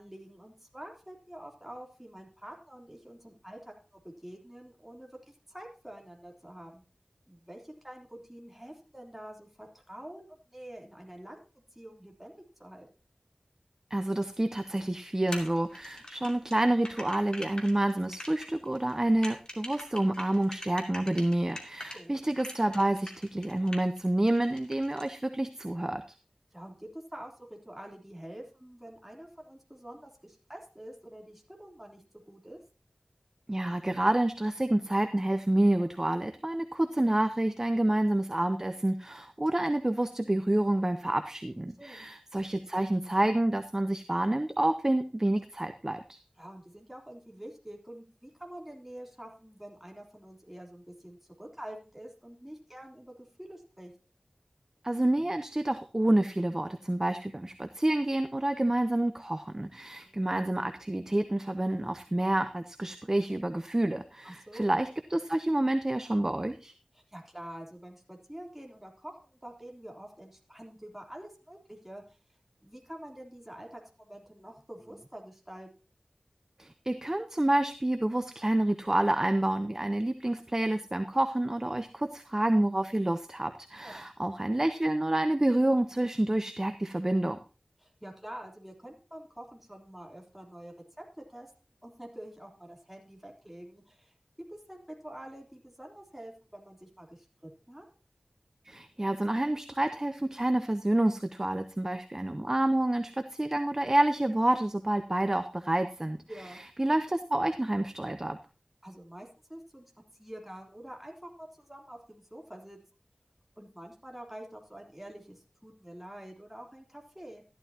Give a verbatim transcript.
anlegen. Und zwar fällt mir oft auf, wie mein Partner und ich uns im Alltag nur begegnen, ohne wirklich Zeit füreinander zu haben. Welche kleinen Routinen helfen denn da, so Vertrauen und Nähe in einer langen Beziehung lebendig zu halten? Also das geht tatsächlich vielen so. Schon kleine Rituale wie ein gemeinsames Frühstück oder eine bewusste Umarmung stärken aber die Nähe. Okay. Wichtig ist dabei, sich täglich einen Moment zu nehmen, in dem ihr euch wirklich zuhört. Ja, und gibt es da auch so Rituale, die helfen, wenn einer von uns besonders gestresst ist oder die Stimmung mal nicht so gut ist? Ja, gerade in stressigen Zeiten helfen Mini-Rituale, etwa eine kurze Nachricht, ein gemeinsames Abendessen oder eine bewusste Berührung beim Verabschieden. So. Solche Zeichen zeigen, dass man sich wahrnimmt, auch wenn wenig Zeit bleibt. Ja, und die sind ja auch irgendwie wichtig. Und wie kann man denn Nähe schaffen, wenn einer von uns eher so ein bisschen zurückhaltend ist und nicht gern über Gefühle spricht? Also Nähe entsteht auch ohne viele Worte, zum Beispiel beim Spazierengehen oder gemeinsamen Kochen. Gemeinsame Aktivitäten verbinden oft mehr als Gespräche über Gefühle. Ach so. Vielleicht gibt es solche Momente ja schon bei euch. Ja klar, also beim Spazierengehen oder Kochen, da reden wir oft entspannt über alles Mögliche. Wie kann man denn diese Alltagsmomente noch bewusster gestalten? Ihr könnt zum Beispiel bewusst kleine Rituale einbauen, wie eine Lieblingsplaylist beim Kochen oder euch kurz fragen, worauf ihr Lust habt. Ja. Auch ein Lächeln oder eine Berührung zwischendurch stärkt die Verbindung. Ja klar, also wir könnten beim Kochen schon mal öfter neue Rezepte testen und natürlich auch mal das Handy weglegen. Gibt es denn Rituale, die besonders helfen, wenn man sich mal gestritten hat? Ja, so nach einem Streit helfen kleine Versöhnungsrituale, zum Beispiel eine Umarmung, ein Spaziergang oder ehrliche Worte, sobald beide auch bereit sind. Ja. Wie läuft das bei euch nach einem Streit ab? Also meistens hilft so ein Spaziergang oder einfach mal zusammen auf dem Sofa sitzen. Und manchmal da reicht auch so ein ehrliches Tut mir leid oder auch ein Kaffee.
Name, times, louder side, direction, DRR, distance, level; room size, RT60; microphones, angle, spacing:
voice 1, 0.0-6.8 7.3-11.5 11.7-12.9 21.9-22.2 26.5-32.0 32.3-32.6 41.8-42.1 46.4-53.9 60.0-60.2 64.2-64.8 66.9-72.2 72.6-75.8 83.8-84.0 87.8-91.5 91.8-94.1 94.5-97.8 106.3-106.6 108.8-109.8 110.2-112.8 113.6-117.4, right 1 dB, 10° right, 0 dB, 3.4 m, -47 dB
voice 2, 13.9-26.0 33.5-46.2 54.8-66.7 76.6-87.4 98.7-106.2 106.8-108.4, right 1 dB, 25° right, 8 dB, 0.8 m, -28 dB
sound 1, 15.3-22.0 22.4-24.0 24.3-25.0, left 1 dB, 45° left, 2.7 m, -43 dB
13.5 x 12.0 x 2.9 m, 0.34 s
wide cardioid pair, 65°, 2 cm